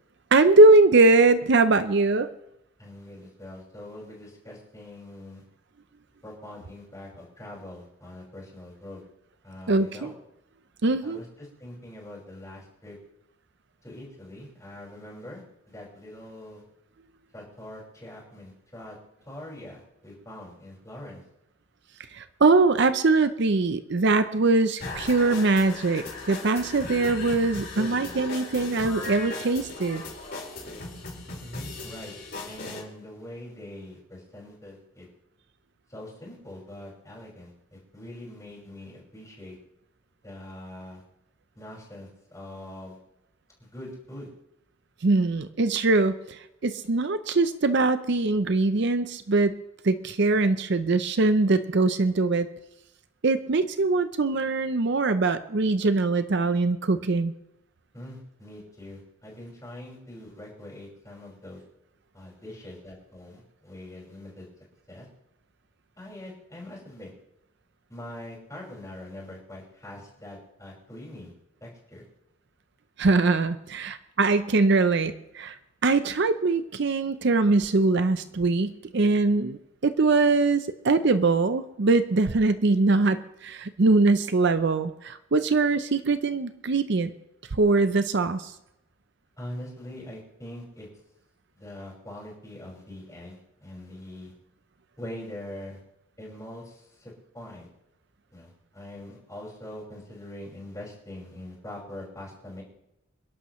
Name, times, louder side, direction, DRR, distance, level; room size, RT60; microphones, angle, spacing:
voice 1, 0.3-2.3 9.7-10.1 10.8-11.2 22.1-30.0 45.0-49.6 49.8-52.5 53.2-57.3 73.0-75.5 75.8-87.1 87.5-88.5, right 3 dB, 55° right, 11 dB, 0.6 m, -22 dB
voice 2, 2.8-5.4 6.2-9.0 9.4-10.1 11.0-13.0 13.8-16.6 17.3-19.0 19.3-21.2 31.4-32.1 32.4-35.1 35.9-39.6 40.2-41.0 41.6-43.0 43.6-44.3 57.9-61.6 62.1-64.5 64.9-65.1 66.0-67.1 67.9-71.3 71.6-72.0 89.4-90.9 91.6-94.3 95.0-95.8 96.2-97.7 98.3-102.6, left 1 dB, 15° left, -4 dB, 5.4 m, -43 dB
sound 1, 24.8-32.8, left 2 dB, 50° left, 4.8 m, -37 dB
28.0 x 11.5 x 3.1 m, 0.89 s
head